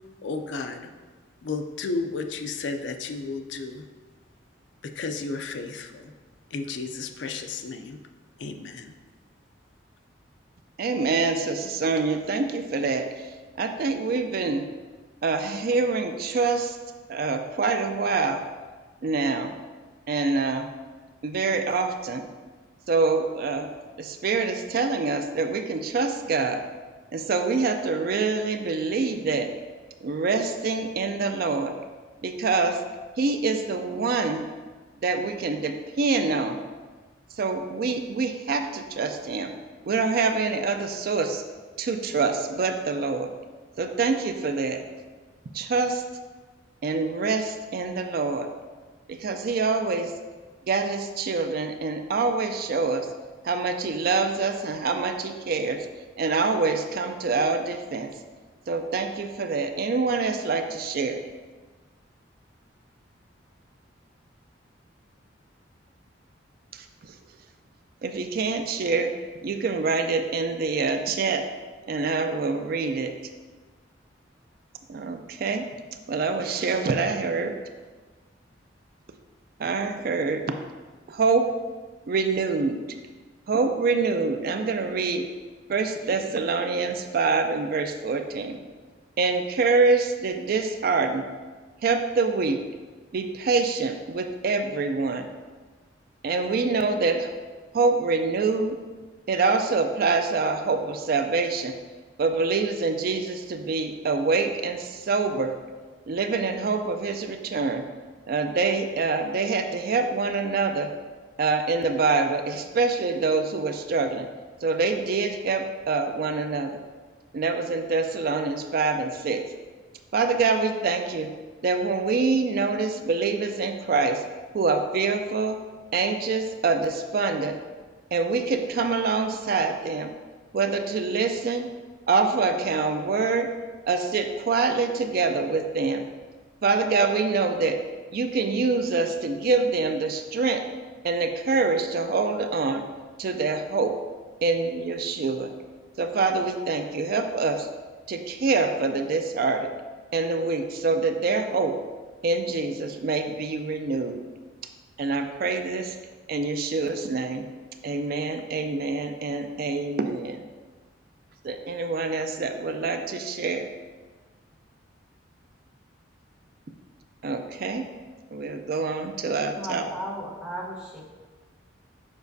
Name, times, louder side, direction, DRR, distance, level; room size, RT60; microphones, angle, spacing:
voice 1, 0.2-0.9 1.4-3.8 4.9-6.1 6.5-8.0 8.4-8.9, left 4 dB, 75° left, 7 dB, 0.4 m, -33 dB
voice 2, 10.8-14.6 15.2-16.8 17.1-18.4 19.0-19.5 20.1-20.7 21.2-22.3 22.9-23.7 24.0-26.6 27.1-29.5 30.0-31.7 32.2-32.8 33.2-34.4 35.0-36.6 37.4-39.5 39.8-41.4 41.8-43.3 43.8-44.8 45.5-46.0 46.8-48.5 49.1-50.1 50.7-53.1 53.4-55.9 56.2-58.1 58.7-61.2 66.7-67.2 68.0-69.1 69.4-71.5 71.9-73.1 74.9-75.7 76.1-77.5 79.6-80.4 81.1-81.5 82.1-83.0 83.5-85.3 85.7-88.6 89.2-91.3 91.8-92.6 93.1-95.3 96.2-97.3 97.7-98.8 99.3-101.7 102.2-105.5 106.1-107.9 108.3-110.9 111.4-114.3 114.6-116.8 117.3-119.4 120.1-121.3 121.6-124.2 124.5-125.6 125.9-127.6 128.1-130.1 130.5-131.7 132.1-133.5 133.9-136.1 136.6-137.8 138.1-140.6 141.0-142.8 143.2-144.0 144.4-145.5 146.0-147.7 148.1-149.7 150.1-151.8 152.2-154.2 155.0-156.0 156.3-157.4 157.8-160.4 161.4-163.7 167.2-167.9 168.3-169.9, right 4 dB, 55° right, 7 dB, 0.4 m, -25 dB
voice 3, 169.2-171.0, equal, 5° right, -4 dB, 1.0 m, -36 dB
7.0 x 5.1 x 2.7 m, 1.3 s
head